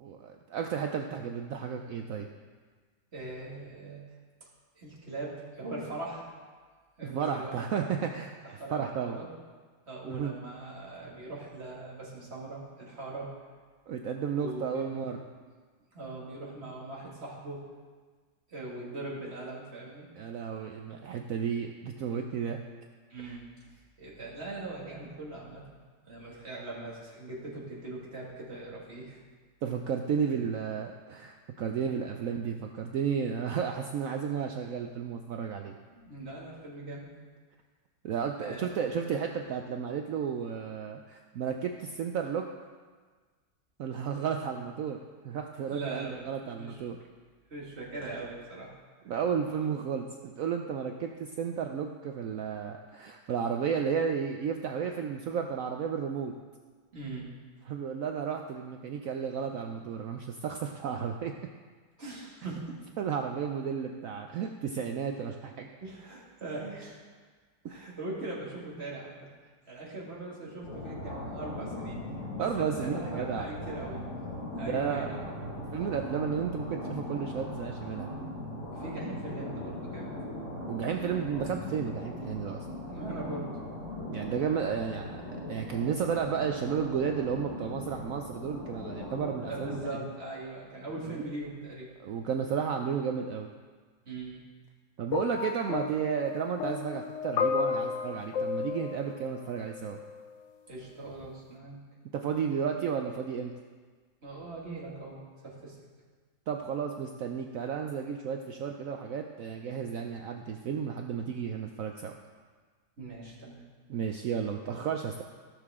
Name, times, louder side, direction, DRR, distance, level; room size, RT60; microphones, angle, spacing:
voice 1, 0.0-2.3 7.0-9.2 10.0-10.4 13.9-15.3 20.2-22.6 23.2-23.4 29.6-35.8 38.0-42.5 43.8-45.0 45.2-47.0 49.1-56.3 57.7-61.3 63.0-65.7 67.6-67.8 72.4-73.5 74.6-75.2 75.7-78.1 80.7-82.7 84.1-85.2 85.5-89.8 92.0-93.5 95.0-100.0 102.1-103.5 106.5-112.1 113.9-115.2, right 7 dB, 65° right, 4 dB, 0.9 m, -33 dB
voice 2, 3.1-4.0 4.8-6.3 7.0-8.1 8.4-9.3 9.9-13.3 14.4-14.8 15.9-17.7 18.5-20.1 23.1-23.4 24.0-25.6 26.1-29.2 35.9-37.0 38.4-38.8 45.7-46.2 46.6-46.8 47.5-48.7 56.9-57.3 62.0-62.8 65.8-67.0 67.7-69.3 69.7-72.0 72.3-74.0 74.6-75.1 78.7-80.1 82.9-83.5 89.5-91.9 94.1-94.4 100.7-101.8 104.2-105.8 113.0-113.6, right 2 dB, 40° right, -5 dB, 2.4 m, -41 dB
sound 1, 70.6-89.8, left 1 dB, 45° left, 2.0 m, -39 dB
sound 2, 95.1-100.2 101.1-101.3, left 6 dB, 70° left, 0.7 m, -33 dB
16.5 x 6.7 x 3.6 m, 1.5 s
omnidirectional pair, 1.8 m